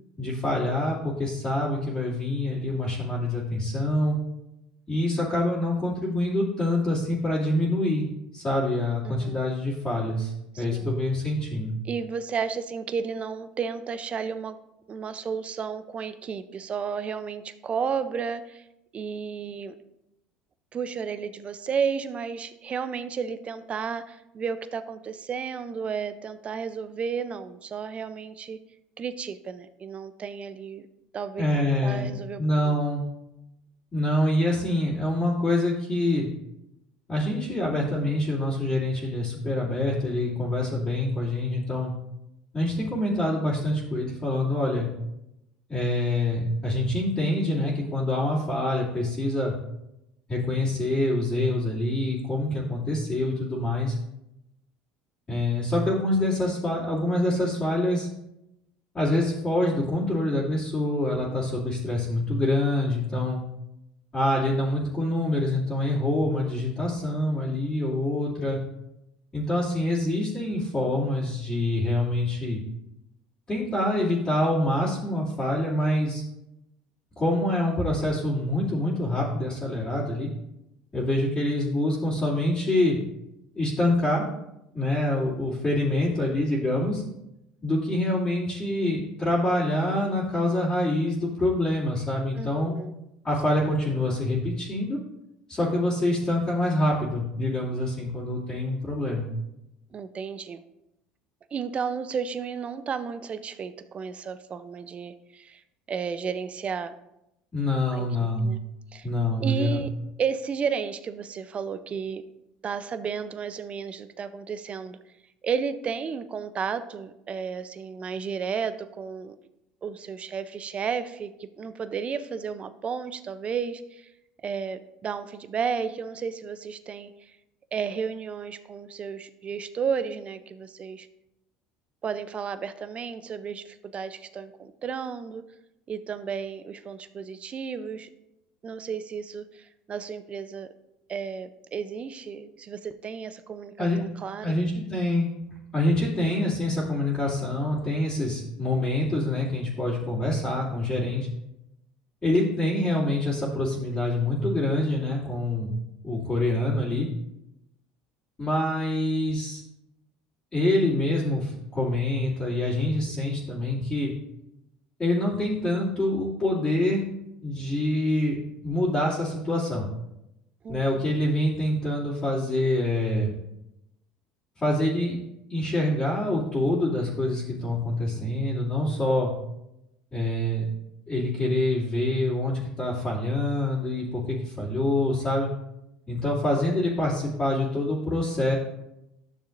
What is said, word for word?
de falhar, porque sabe que vai vir ali uma chamada de atenção, e isso acaba não contribuindo tanto assim para diminuir, sabe, a Uhum. quantidade de falhas. É isso que eu Sim. venho sentindo. E você acha, assim, que ele não tenta achar ali uma uma solução com a equipe, só realmente cobra e puxa a orelha de vocês, mas realmente ele tentar ver o que está acontecendo, é tentar resolver, não, só realmente critica, né, e não tem ali, talvez, tentar É, resolver o problema. não, não, e assim, é uma coisa que a gente abertamente, o nosso gerente ele é super aberto, ele conversa bem com a gente, então a gente tem comentado bastante com ele falando: "Olha, eh, a gente entende, né, que quando há uma falha precisa reconhecer os erros ali, como que aconteceu e tudo mais. Eh, só que algumas dessas fa algumas dessas falhas, às vezes foge do controle da pessoa, ela está sob estresse muito grande, então, ah, lida muito com números, então errou uma digitação ali ou outra. Então, assim, existem formas de realmente tentar evitar ao máximo a falha, mas como é um processo muito, muito rápido e acelerado ali, eu vejo que eles buscam somente estancar, né, o o ferimento ali, digamos, do que realmente trabalhar na causa raiz do problema, sabe. Então, Uhum. a falha continua se repetindo, só que você estanca mais rápido, digamos assim, quando tem um problema. Entendi. Então o seu time não está muito satisfeito com essa forma de, eh, gerenciar a Não, equipe, né. não. Não, no geral. E esse gerente que você falou que tá sabendo mais ou menos do que tá acontecendo, ele tem contato, eh, assim, mais direto com o seu chefe-chefe, que não poderia fazer uma ponte talvez, eh, dar um feedback? Eu não sei se vocês têm, eh, reuniões com os seus gestores, né, que vocês podem falar abertamente sobre as dificuldades que estão encontrando e também os pontos positivos. Não sei se isso na sua empresa, eh, existe, se você tem essa A comunicação gen a clara. gente tem a gente tem, assim, essa comunicação, tem esses momentos, né, que a gente pode conversar com o gerente. Ele tem realmente essa proximidade muito grande, né, com o coreano ali, mas ele mesmo comenta e a gente sente também que ele não tem tanto o poder de mudar essa situação, né. O que ele vem tentando fazer é fazer ele enxergar o todo das coisas que estão acontecendo, não só, eh, ele querer ver onde que está falhando e por que que falhou, sabe. Então fazendo ele participar de todo o processo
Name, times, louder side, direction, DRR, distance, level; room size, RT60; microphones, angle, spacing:
voice 1, 0.2-4.2 4.9-8.1 8.3-11.8 31.4-32.1 32.4-33.0 33.9-36.3 37.1-41.9 42.5-44.9 45.7-49.5 50.3-54.0 55.3-58.1 58.9-63.4 64.1-68.6 69.3-72.6 73.5-76.2 77.2-80.3 80.9-83.0 83.5-84.2 84.7-87.0 87.6-92.7 93.2-95.0 95.5-99.3 107.5-108.5 109.0-109.8 143.8-144.0 144.4-145.3 145.7-151.3 152.2-155.7 156.0-157.1 158.4-159.6 160.5-164.1 165.0-167.0 167.4-169.9 170.7-173.4 174.6-175.2 175.5-179.3 180.1-180.7 181.1-185.5 186.1-188.5, left 1 dB, 25° left, -9 dB, 2.6 m, -26 dB
voice 2, 9.0-9.4 10.5-10.9 11.8-14.6 14.9-18.7 18.9-19.8 20.7-28.6 29.0-30.9 31.1-32.4 32.7-32.8 92.3-92.9 99.9-100.6 101.5-105.6 105.9-106.9 107.9-108.1 108.4-108.6 108.9-109.1 109.4-109.9 110.2-112.2 112.6-115.0 115.4-119.3 119.8-124.1 124.4-127.3 127.7-131.1 132.0-135.4 135.9-138.1 138.6-140.7 141.1-144.6 170.6-170.8, right 6 dB, 35° right, 12 dB, 0.6 m, -33 dB
12.0 x 6.5 x 2.6 m, 0.87 s
supercardioid pair, 90°, 4 cm